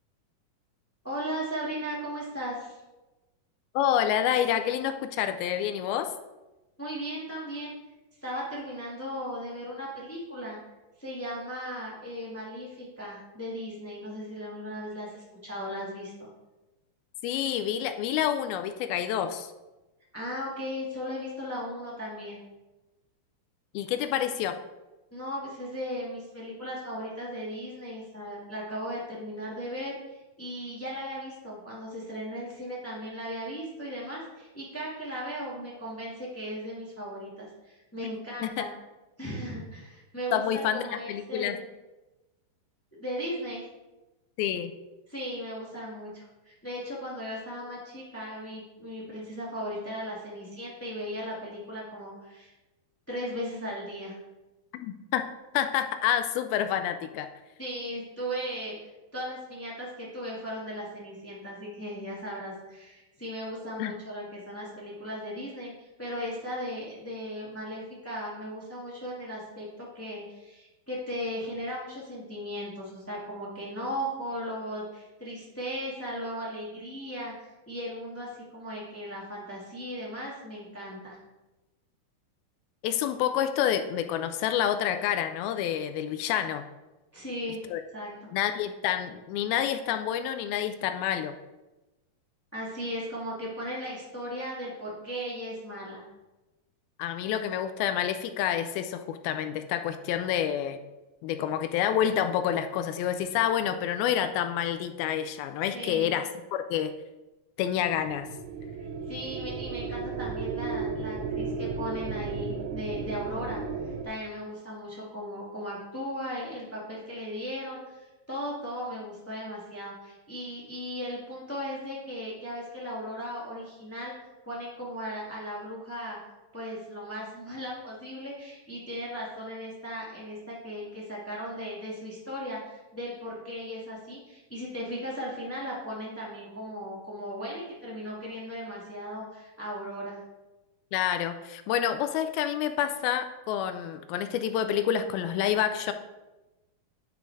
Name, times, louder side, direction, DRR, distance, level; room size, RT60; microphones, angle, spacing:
voice 1, 1.0-2.7 6.8-7.7 8.2-10.6 11.0-16.3 20.1-22.4 25.1-38.7 39.2-41.6 42.9-43.7 45.1-52.5 53.1-54.2 57.6-58.8 59.1-81.2 87.1-87.6 87.9-88.3 92.5-96.0 105.7-106.1 108.8-124.1 124.4-126.2 126.5-140.2, equal, 25° left, -5 dB, 0.3 m, -37 dB
voice 2, 3.8-6.1 17.2-19.5 23.7-24.6 38.4-38.6 40.3-41.6 44.4-44.7 54.7-55.2 55.5-57.3 63.8-63.9 82.8-86.6 87.7-87.8 88.3-91.4 97.0-100.8 101.2-106.9 107.6-108.3 140.9-145.9, left 10 dB, 85° left, 9 dB, 2.3 m, -28 dB
sound 1, 107.9-114.1, right 5 dB, 80° right, 2.6 m, -34 dB
10.0 x 5.3 x 4.6 m, 1.1 s
omnidirectional pair, 4.3 m